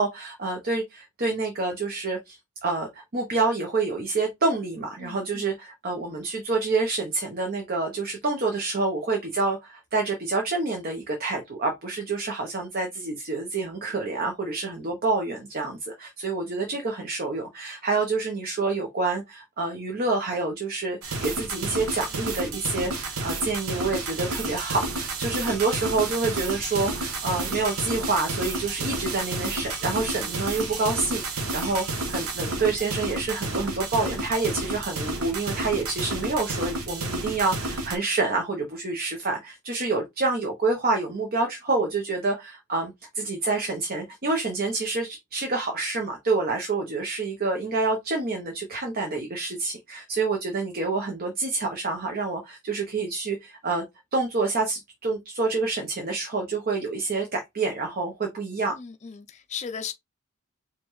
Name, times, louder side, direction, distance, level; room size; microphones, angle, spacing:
voice 1, 0.0-53.8 54.1-58.7, right 3 dB, 40° right, 0.8 m, -28 dB
voice 2, 5.0-5.5 58.7-59.9, left 7 dB, 30° left, 0.4 m, -37 dB
sound 1, 21.0-38.0, right 2 dB, 70° right, 1.0 m, -31 dB
5.0 x 2.3 x 3.1 m
head